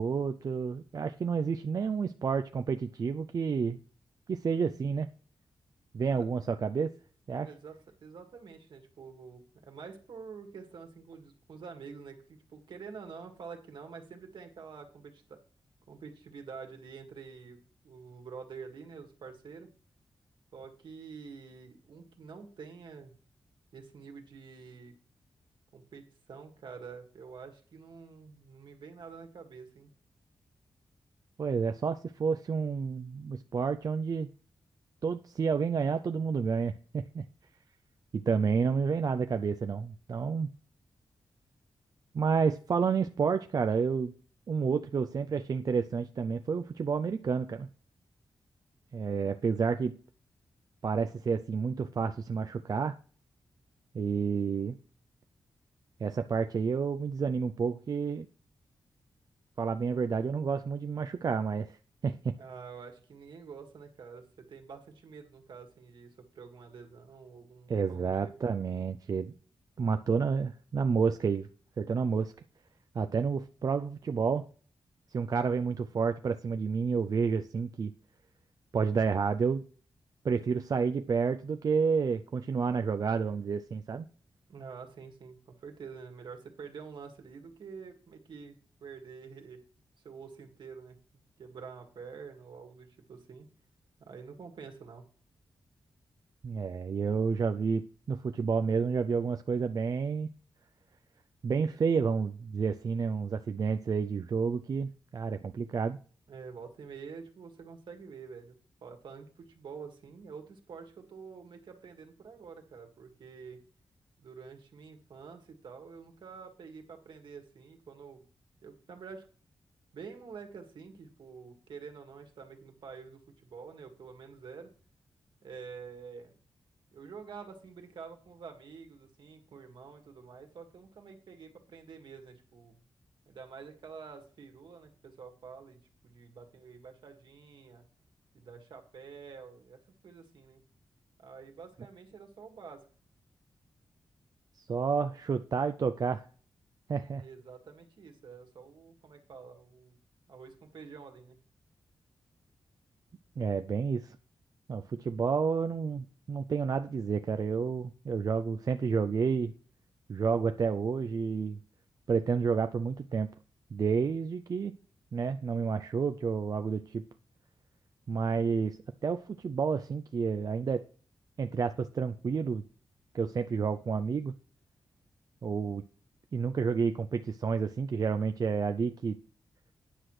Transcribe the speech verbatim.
outro. Eu acho que não existe nenhum esporte competitivo que, que seja assim, né? Vem algum à sua cabeça? Você acha? Exata- exatamente, né? Tipo, é mais por questão assim com, os com os amigos, né? Que, tipo, querendo ou não, fala que não, mas sempre tem aquela competita- competitividade ali entre o brother ali, né? Os parceiros. Só que um que não tenha esse nível de competição, cara, eu acho que não, não me vem nada na cabeça, hein? Pois é, só se fosse um, um esporte onde todo, se alguém ganhar, todo mundo ganha. E também não me vem nada à cabeça, não. Então, mas falando em esporte, cara, eu, um outro que eu sempre achei interessante também foi o futebol americano, cara. É, apesar que parece ser assim muito fácil se machucar, e essa parte aí eu me desanimo um pouco, que, falar bem a verdade, eu não gosto muito de me machucar, mas Ah, eu acho que ninguém gosta, né, cara? Você tem bastante medo, no caso, assim, de sofrer alguma lesão ou algum, algo do tipo. exatamente, matou na, na mosca aí, acertou na mosca. Até no próprio futebol, se um cara vem muito forte pra cima de mim, eu vejo assim que pode dar errado, eu prefiro sair de perto do que continuar na jogada, vamos dizer assim, sabe? Ah, sim, sim, com certeza, né? Melhor você perder um lance ali do que meio que perder seu osso inteiro, né? Quebrar uma perna ou algo do tipo assim. Aí não compensa, não. É, e eu já vi no futebol mesmo, já vi algumas coisas bem, bem feias, vamos dizer assim, né? Uns acidentes aí de jogo que, cara, é complicado. É, volta e meia, tipo, você consegue ver, velho. Fala- Falando de futebol, assim, é outro esporte que eu tô meio que aprendendo por agora, cara, porque durante minha infância e tal, eu nunca peguei pra aprender assim, quando eu, na verdade, bem moleque assim, que, tipo, querendo ou não, a gente tá meio que no país do futebol, né, eu pelo menos era, é, eu jogava assim, brincava com os amigos, assim, com o irmão e tudo mais, só que eu nunca meio que peguei pra aprender mesmo, né? Tipo, ainda mais aquelas firulas, né, que o pessoal fala, e, tipo, de bater embaixadinha, de dar chapéu, essas coisas assim, né? Aí basicamente era só o básico. Só chutar e tocar. Exatamente isso, era só o, como é que fala? O arroz com feijão ali, né? É, bem isso. Não, futebol eu não, não tenho nada a dizer, cara. Eu, eu jogo, sempre joguei, jogo até hoje e pretendo jogar por muito tempo. Desde que, né, não me machuque ou algo do tipo. Mas até o futebol, assim, que é- ainda é, entre aspas, tranquilo, que eu sempre jogo com um amigo, ou e nunca joguei competições assim, que geralmente é ali que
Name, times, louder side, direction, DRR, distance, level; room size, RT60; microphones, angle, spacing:
voice 1, 0.0-3.8 4.3-5.1 5.9-6.9 7.3-7.5 31.4-34.3 35.0-37.2 38.1-40.5 42.1-44.1 44.5-47.7 48.9-50.0 50.8-53.0 53.9-54.8 56.0-58.3 59.6-62.3 67.7-69.3 69.8-71.5 71.8-72.3 72.9-74.5 75.1-77.9 78.7-79.6 80.2-84.1 96.4-100.3 101.4-106.0 144.6-146.2 146.9-147.2 153.4-154.2 154.7-159.5 160.1-161.6 162.1-163.3 163.7-164.7 165.1-167.1 168.1-170.8 171.4-172.6 173.1-174.3 175.4-175.8 176.3-179.2, right 5 dB, 45° right, 8 dB, 0.5 m, -30 dB
voice 2, 7.4-15.4 15.9-17.6 17.8-19.7 20.5-23.1 23.7-24.9 25.7-29.9 62.4-68.3 84.5-89.6 90.0-91.0 91.4-93.5 94.0-95.0 106.3-108.6 108.8-113.6 114.2-118.2 118.6-119.3 119.9-124.7 125.4-126.4 126.9-132.8 133.3-137.8 138.3-140.6 141.2-142.9 147.1-150.0 150.3-151.4, right 5 dB, 70° right, 4 dB, 1.9 m, -48 dB
9.9 x 5.9 x 4.9 m, 0.41 s
wide cardioid pair, 120°, 8 cm